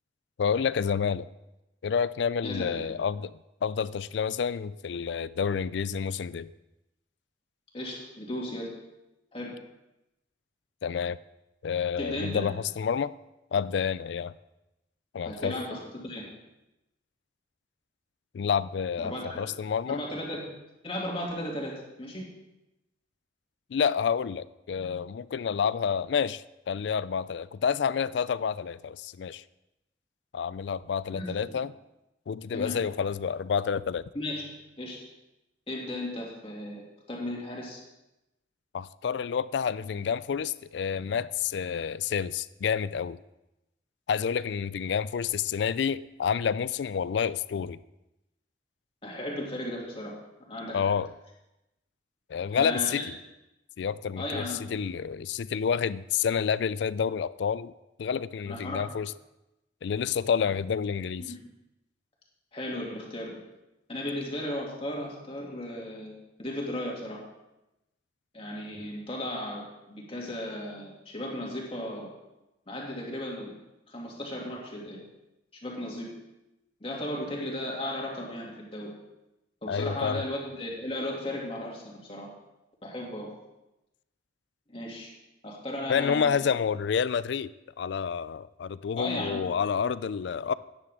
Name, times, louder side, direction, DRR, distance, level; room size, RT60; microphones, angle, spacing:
voice 1, 0.4-1.3 1.8-3.3 3.6-6.5 10.8-11.2 11.6-13.1 13.5-14.3 15.1-15.5 18.3-20.0 23.7-29.4 30.3-31.7 32.3-34.0 38.7-43.2 44.1-47.8 50.7-51.1 52.3-53.1 53.8-54.4 54.7-57.7 58.0-59.1 59.8-61.3 79.7-80.2 85.9-87.5 87.8-90.5, left 7 dB, 70° left, 18 dB, 0.4 m, -29 dB
voice 2, 2.4-2.9 7.7-8.7 9.3-9.6 12.0-12.5 15.2-16.3 19.0-19.5 19.9-20.5 20.8-22.2 31.1-31.6 32.5-32.8 34.1-35.0 35.7-37.8 49.0-50.2 50.5-50.9 52.5-53.0 54.2-54.7 58.5-58.9 61.2-61.4 62.5-63.4 63.9-66.1 66.4-67.2 68.3-72.1 72.7-73.5 73.9-75.0 75.5-76.1 76.8-78.9 79.6-82.3 82.8-83.3 84.7-85.1 85.4-86.5 89.0-89.5, left 1 dB, 30° left, -3 dB, 2.7 m, -35 dB
13.0 x 9.9 x 3.7 m, 0.94 s
head